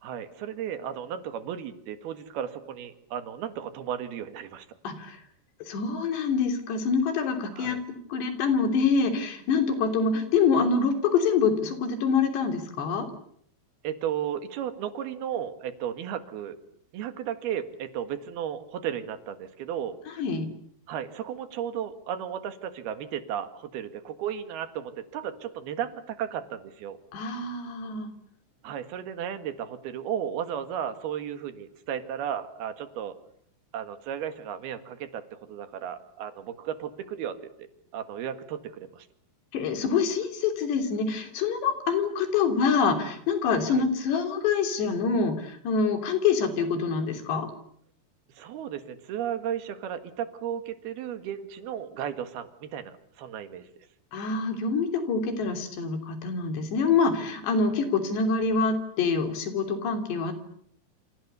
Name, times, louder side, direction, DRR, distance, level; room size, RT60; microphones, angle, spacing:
voice 1, 0.0-4.7 7.5-7.8 13.8-16.6 16.9-20.0 20.9-27.0 28.6-33.2 33.7-37.4 37.9-39.1 43.7-43.8 48.4-53.7, right 9 dB, 70° right, 10 dB, 3.6 m, -34 dB
voice 2, 4.8-5.2 5.7-7.8 8.1-13.1 20.1-20.5 27.1-28.1 39.5-47.5 54.1-60.3, left 5 dB, 80° left, 7 dB, 5.4 m, -26 dB
28.0 x 27.5 x 7.0 m, 0.66 s
omnidirectional pair, 4.8 m